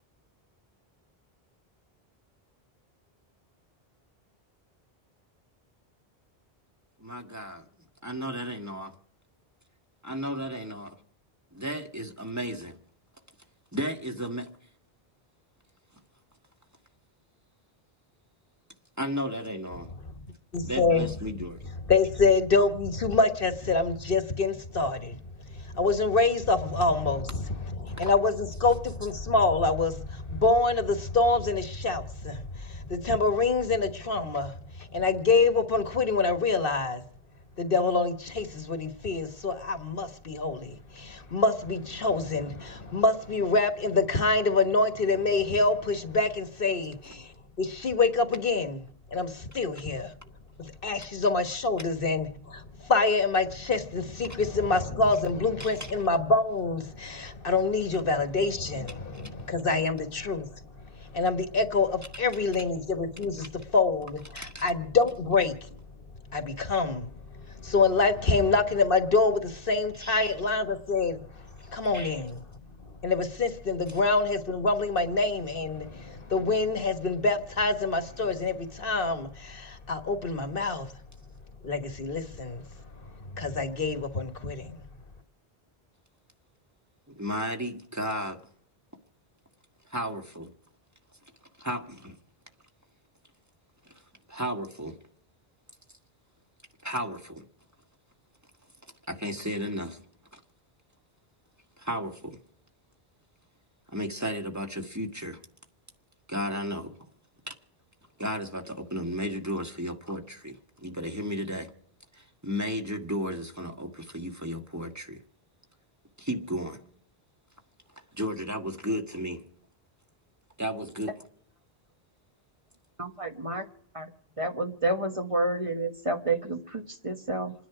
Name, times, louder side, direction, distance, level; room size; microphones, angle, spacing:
voice 1, 7.0-7.7 8.0-8.9 10.0-11.0 11.5-12.8 13.7-14.5 19.0-19.9 20.6-21.7 28.0-28.1 55.6-55.7 59.1-59.2 64.3-64.6 70.0-70.3 71.9-72.1 87.1-88.4 89.9-90.5 91.6-92.2 94.3-95.0 96.8-97.4 99.1-100.0 100.3-100.4 101.8-102.4 103.9-105.4 106.3-106.9 107.5-107.6 108.2-111.7 112.1-115.2 116.2-116.8 118.1-119.4 120.6-121.2, equal, 15° right, 1.7 m, -34 dB
voice 2, 20.5-21.1 21.8-37.0 37.6-50.1 50.6-65.7 66.3-72.4 72.8-80.9 81.6-82.6 83.0-84.8, left 3 dB, 60° left, 1.5 m, -26 dB
voice 3, 123.0-123.6 123.9-124.1 124.4-127.5, right 2 dB, 30° right, 1.4 m, -29 dB
28.0 x 10.5 x 4.9 m
omnidirectional pair, 1.0 m